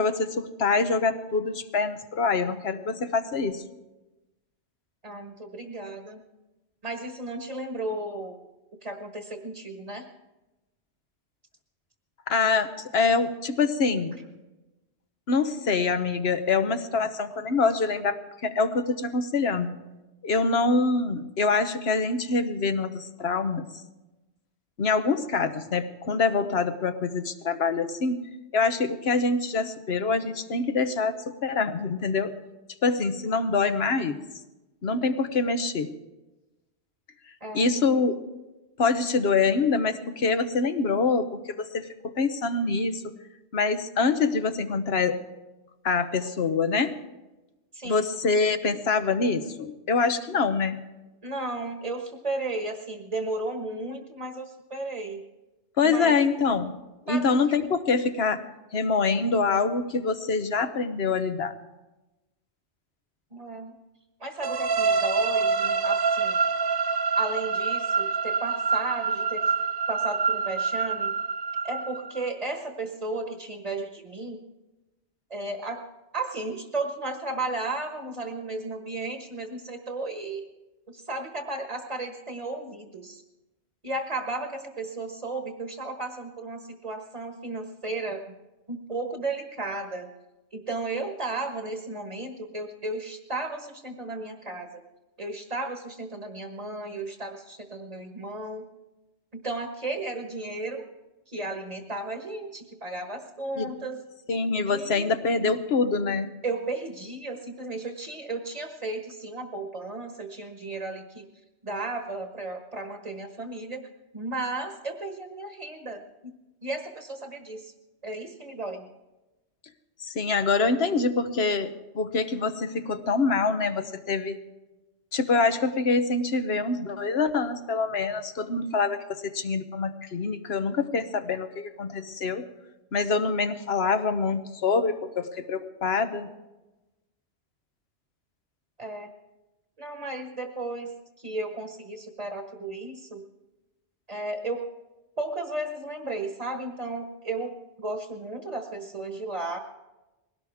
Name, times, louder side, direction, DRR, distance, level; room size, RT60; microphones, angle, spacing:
voice 1, 0.0-3.6 12.3-14.2 15.3-19.7 20.2-23.7 24.8-28.2 28.5-32.3 32.8-34.2 34.8-35.9 37.5-38.2 38.8-43.1 43.5-45.2 45.8-46.9 47.8-50.8 55.8-56.8 57.1-58.4 58.7-61.6 103.6-103.7 104.3-106.3 120.0-124.4 125.1-132.4 132.9-136.3, left 4 dB, 65° left, 9 dB, 1.2 m, -25 dB
voice 2, 5.0-6.2 6.8-8.4 8.8-10.1 37.4-37.7 47.7-48.2 51.2-55.2 55.8-56.2 57.1-57.4 63.3-63.7 64.2-66.4 67.1-69.4 69.9-71.1 71.6-74.4 75.3-75.8 76.1-80.4 80.9-83.2 83.8-88.3 88.7-90.1 90.5-94.8 95.2-98.7 99.3-100.9 101.3-104.0 104.7-105.1 106.4-111.2 111.6-113.9 114.1-116.3 116.6-117.7 118.0-118.9 138.8-139.1 139.8-143.2 144.1-144.7 145.2-149.6, right 2 dB, 35° right, 4 dB, 1.4 m, -34 dB
sound 1, 64.4-72.2, right 5 dB, 55° right, 0.9 m, -26 dB
21.0 x 17.5 x 3.5 m, 1.0 s
omnidirectional pair, 1.1 m